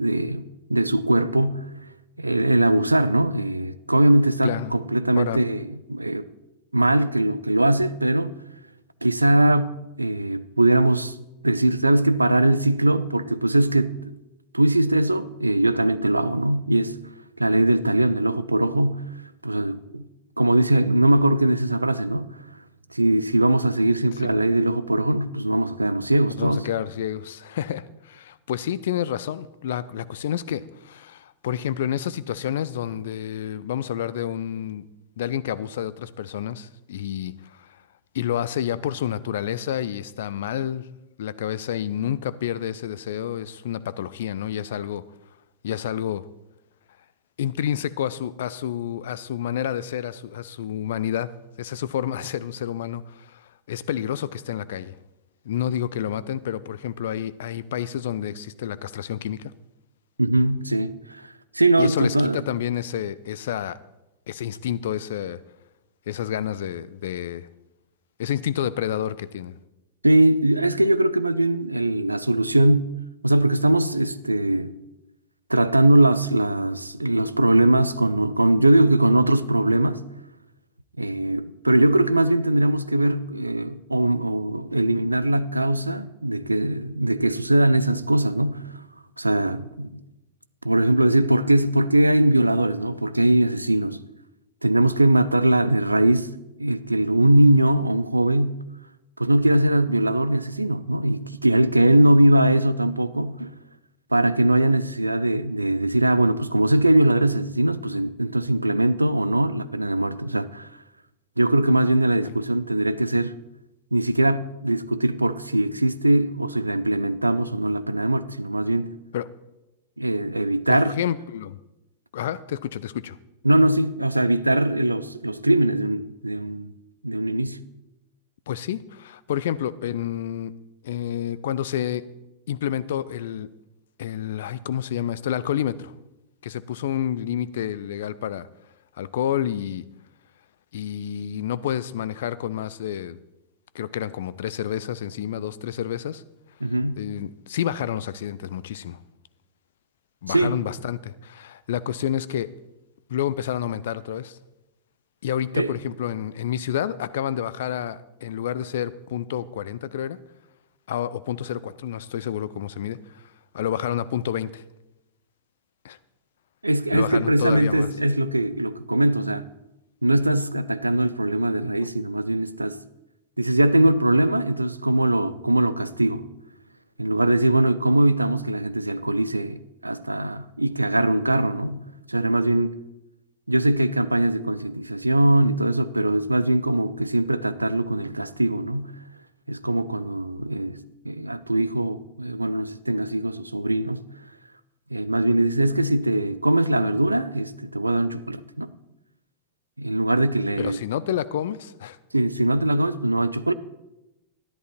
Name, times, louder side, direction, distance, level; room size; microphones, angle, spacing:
voice 1, 0.0-1.6 2.2-6.3 6.7-8.3 9.0-9.7 10.0-11.1 11.4-14.0 14.5-16.9 17.4-19.0 19.4-20.1 20.4-22.3 22.9-26.6 60.2-61.2 61.5-62.4 70.0-72.9 73.2-74.7 75.5-80.0 81.0-88.7 89.2-90.0 90.6-94.0 94.6-96.3 96.6-98.6 99.2-103.5 104.1-110.7 111.4-113.3 113.9-118.9 120.0-120.9 123.4-126.7 127.0-127.6 146.6-147.0 150.3-150.6 155.5-155.7 166.6-169.4 170.0-172.8 173.4-176.2 177.0-181.8 182.1-182.7 183.5-188.9 189.5-190.8 191.0-194.0 194.9-198.7 199.8-200.8 202.1-203.5, right 1 dB, 85° right, 0.5 m, -21 dB
voice 2, 4.4-4.7 5.2-5.4 24.2-24.4 26.4-34.9 35.2-37.8 38.1-40.9 41.2-45.0 45.6-46.2 47.4-51.3 51.6-55.0 55.4-59.5 61.8-63.8 64.3-65.4 66.1-67.5 68.2-69.6 119.1-119.3 120.7-121.6 122.1-123.2 128.5-130.5 130.8-132.0 132.5-133.5 134.0-135.9 136.4-138.5 139.0-139.8 140.7-143.2 143.7-146.2 147.0-149.0 150.2-152.5 153.1-154.4 155.2-160.2 160.9-163.2 163.5-164.6 165.8-166.0 166.9-167.9 200.6-202.0, left 10 dB, 60° left, 0.5 m, -29 dB
13.0 x 11.0 x 4.3 m
figure-of-eight pair, 90°, 0 cm